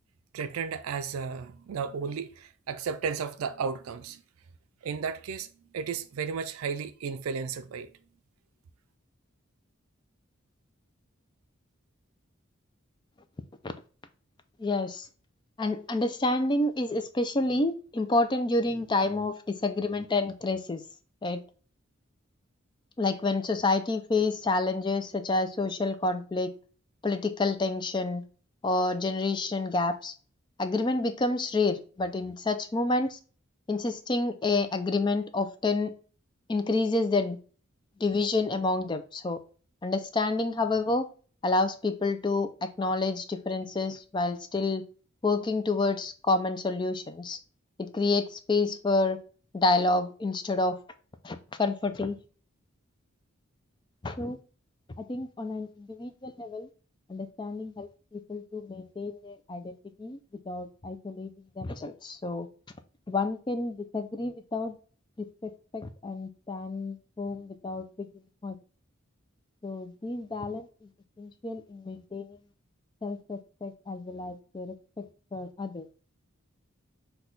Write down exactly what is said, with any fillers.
treated as uh, the only acceptance of the outcomes. In that case, it is very much highly influenced by it. Yes. And understanding is especially important during time of disagreement and crisis, right? Like when society face challenges such as social conflict, political tension, or generation gaps, agreement becomes rare. But in such moments, insisting a agreement often increases the division among them. So, understanding, however, allows people to acknowledge differences while still working towards common solutions. It creates space for dialogue instead of confrontation. So, I think on an individual level, understanding helps people to maintain their identity without isolating themselves. So, one can disagree without disrespect and stand firm without being hurt. So, this balance is essential in maintaining self respect as well as the respect for others.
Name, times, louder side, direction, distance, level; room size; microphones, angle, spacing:
voice 1, 0.3-4.2 4.8-5.5 5.7-7.9, right 6 dB, 90° right, 0.4 m, -33 dB
voice 2, 14.6-15.1 15.6-20.8 21.2-21.4 23.0-26.5 27.0-28.2 28.6-30.1 30.6-33.2 33.7-35.9 36.5-37.4 38.0-39.4 39.8-41.1 41.4-44.8 45.2-47.4 47.8-49.2 49.5-50.8 51.2-52.2 54.0-54.4 55.0-56.7 57.1-59.7 60.0-60.2 60.5-61.3 61.6-62.5 63.1-64.8 65.2-68.1 68.4-68.5 69.6-70.7 71.2-72.4 73.0-75.1 75.3-75.9, left 2 dB, 20° left, 0.3 m, -29 dB
6.0 x 2.3 x 3.8 m
head